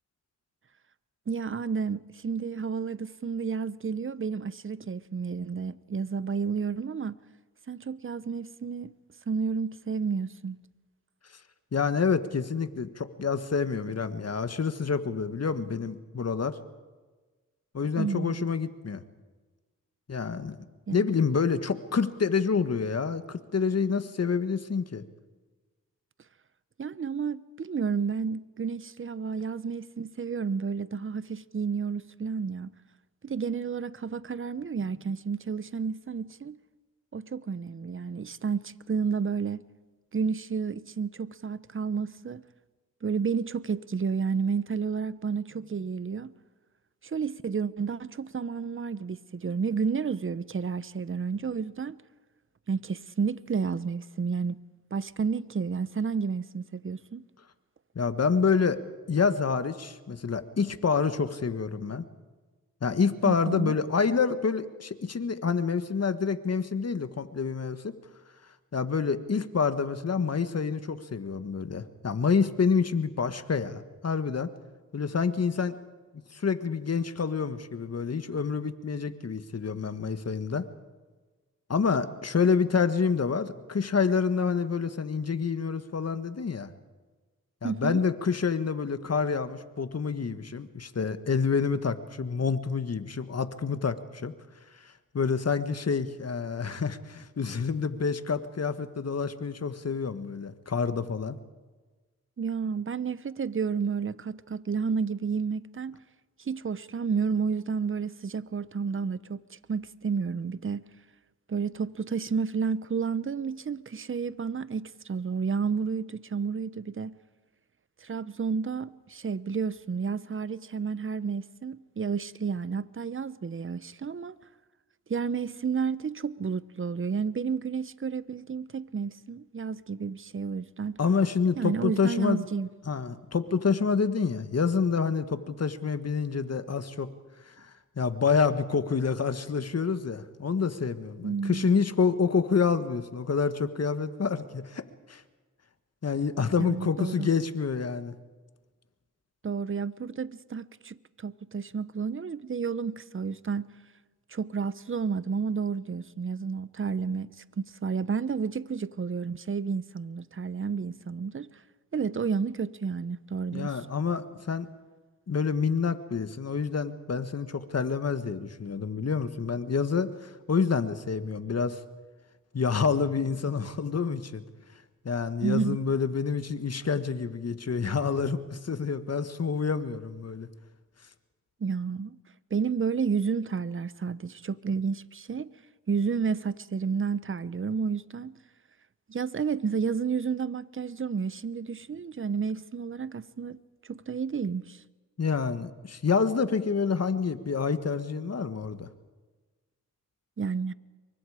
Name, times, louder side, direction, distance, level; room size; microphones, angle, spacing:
voice 1, 1.3-7.2 7.7-8.9 9.3-10.6 18.0-18.5 20.9-21.2 26.8-32.7 33.2-36.6 37.1-39.6 40.1-42.4 43.0-46.3 47.0-52.0 52.7-54.6 54.9-57.2 63.3-63.8 87.6-88.0 102.4-106.0 106.4-110.8 111.5-117.1 118.0-124.4 125.1-131.0 131.6-132.7 141.2-141.9 146.6-147.3 149.4-153.7 154.3-161.5 161.9-163.8 175.4-175.8 181.6-182.1 182.5-185.5 185.9-188.3 189.1-193.6 193.9-194.8 200.4-200.7, right 5 dB, 40° right, 0.9 m, -31 dB
voice 2, 11.7-16.6 17.7-19.0 20.1-20.6 20.9-25.0 57.9-58.8 59.1-62.0 62.8-67.9 68.7-74.5 74.9-75.8 76.3-80.6 81.7-86.7 87.6-94.3 95.1-101.4 131.0-132.5 132.9-137.1 138.0-144.8 145.1-145.2 146.0-148.1 163.5-164.7 165.3-171.8 172.5-174.4 175.0-180.5 195.2-198.9, left 5 dB, 50° left, 1.6 m, -28 dB
27.5 x 23.5 x 5.0 m
cardioid pair, 60°, 33 cm